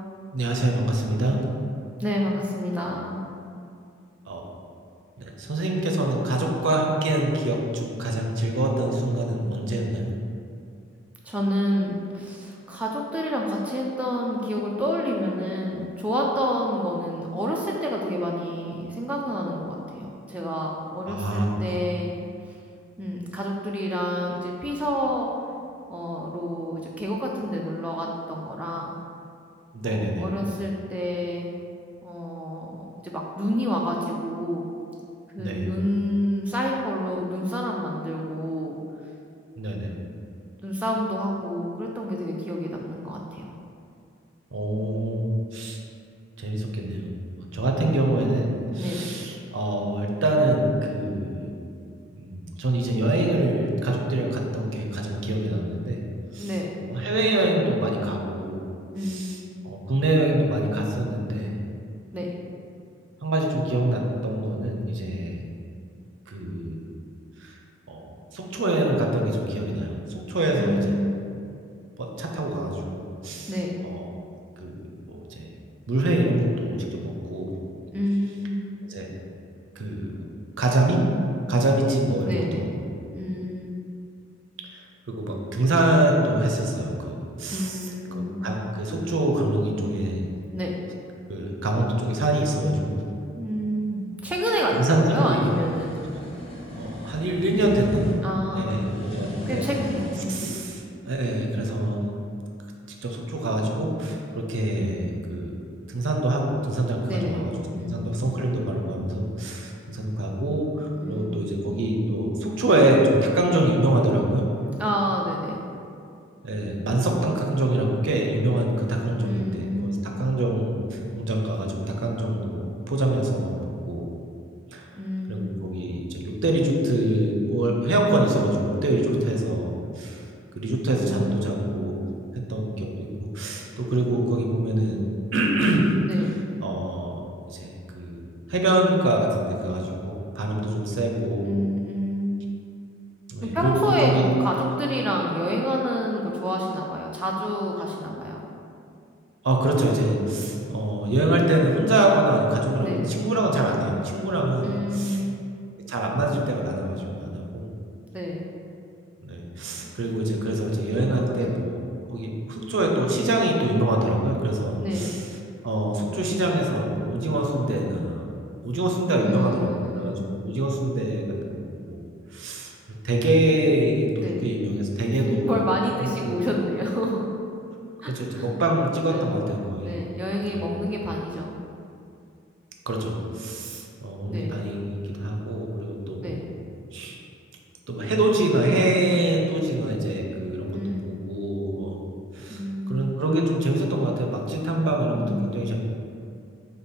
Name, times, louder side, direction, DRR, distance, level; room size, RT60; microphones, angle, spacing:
voice 1, 0.3-1.4 4.3-4.4 5.2-10.1 21.1-21.6 29.7-30.3 35.4-35.7 39.6-39.9 44.5-45.8 46.4-47.1 47.4-48.5 48.7-51.5 52.1-56.0 56.3-56.5 56.8-58.6 59.0-59.4 59.6-61.6 63.2-65.4 66.3-66.9 67.4-67.5 67.9-68.1 68.3-69.9 70.3-70.9 72.0-73.5 73.8-74.1 74.6-74.7 75.1-75.5 75.9-77.5 78.9-79.1 79.8-80.1 80.6-81.0 81.5-83.1 85.1-87.8 88.1-90.2 91.3-93.0 94.7-95.4 96.7-98.0 98.5-99.8 100.3-102.0 103.0-105.5 105.9-107.5 107.8-114.5 116.4-124.1 124.7-124.9 125.3-130.2 130.6-132.0 132.3-135.0 135.3-135.9 136.6-137.2 137.5-138.2 138.5-141.5 143.3-144.3 149.4-155.2 155.9-157.7 159.2-161.8 162.1-165.2 165.6-168.3 168.6-172.0 172.3-175.5 176.0-176.4 178.0-180.0 180.4-180.7 182.9-186.4 186.9-187.2 187.9-190.8 191.1-192.0 192.3-195.8, right 1 dB, 75° right, 1 dB, 0.5 m, -25 dB
voice 2, 2.0-3.2 11.2-22.2 23.0-25.3 25.9-29.0 29.8-31.5 32.0-34.6 35.3-38.8 40.6-43.5 48.8-49.1 56.4-56.8 58.9-59.5 62.1-62.4 70.6-71.1 73.5-73.8 77.9-78.6 82.2-82.7 83.1-83.8 87.5-88.6 90.5-90.7 93.4-96.1 97.5-97.9 98.2-98.9 99.5-100.4 107.1-108.1 111.0-111.6 114.8-115.6 119.2-120.0 124.9-125.6 131.0-131.8 136.0-136.4 141.4-142.6 143.4-148.4 152.8-153.2 154.6-155.4 158.1-158.5 160.7-161.6 164.8-165.2 169.2-170.4 174.2-174.5 175.2-177.3 178.0-178.5 179.1-179.3 179.8-181.6 184.3-184.6 186.2-186.5 190.7-191.2 192.5-193.2 195.1-195.7, equal, 10° right, -2 dB, 0.3 m, -28 dB
sound 1, 95.4-98.2 98.6-100.5, left 1 dB, 30° left, 0.7 m, -35 dB
5.1 x 2.2 x 4.0 m, 2.4 s
head